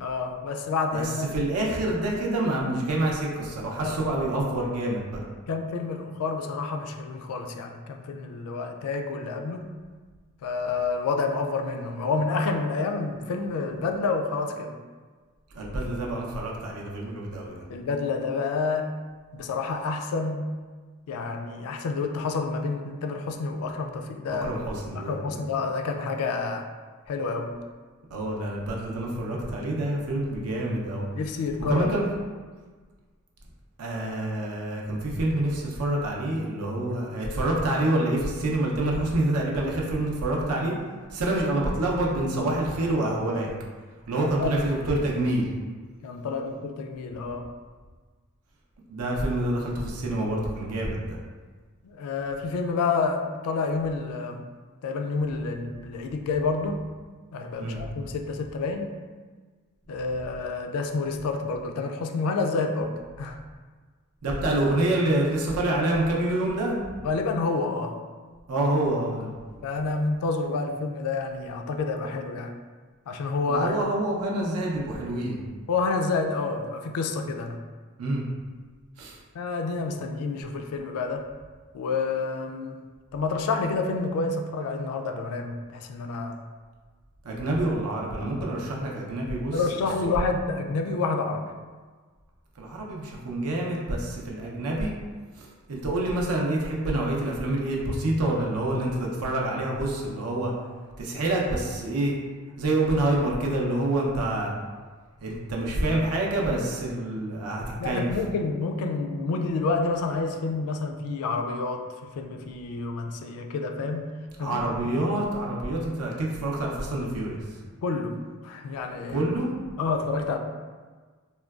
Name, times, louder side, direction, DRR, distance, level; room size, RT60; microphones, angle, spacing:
voice 1, 0.0-1.3 3.8-4.0 5.5-9.7 10.4-14.8 17.7-19.0 19.3-20.5 21.1-24.5 24.9-26.7 27.1-27.6 31.1-31.9 44.2-44.6 46.0-47.5 51.8-54.5 54.8-56.8 57.3-59.0 59.9-63.4 67.0-68.0 69.6-72.6 73.1-73.8 75.7-77.6 79.3-81.3 81.7-82.8 83.1-86.4 89.5-91.5 107.8-114.1 114.4-114.9 117.8-119.3 119.8-120.4, left 4 dB, 70° left, 6 dB, 0.3 m, -29 dB
voice 2, 0.9-5.2 15.5-17.6 24.3-25.4 28.1-31.1 31.7-32.1 33.8-40.7 41.1-43.5 44.1-45.4 48.9-51.2 57.6-57.8 64.2-67.1 68.5-69.3 73.5-75.4 78.0-78.2 79.0-79.2 87.2-89.6 92.6-94.9 95.4-100.5 101.0-102.1 102.6-104.5 105.2-108.1 114.4-117.6 119.1-119.5, right 1 dB, 75° right, -2 dB, 0.6 m, -27 dB
3.6 x 2.2 x 2.3 m, 1.4 s
head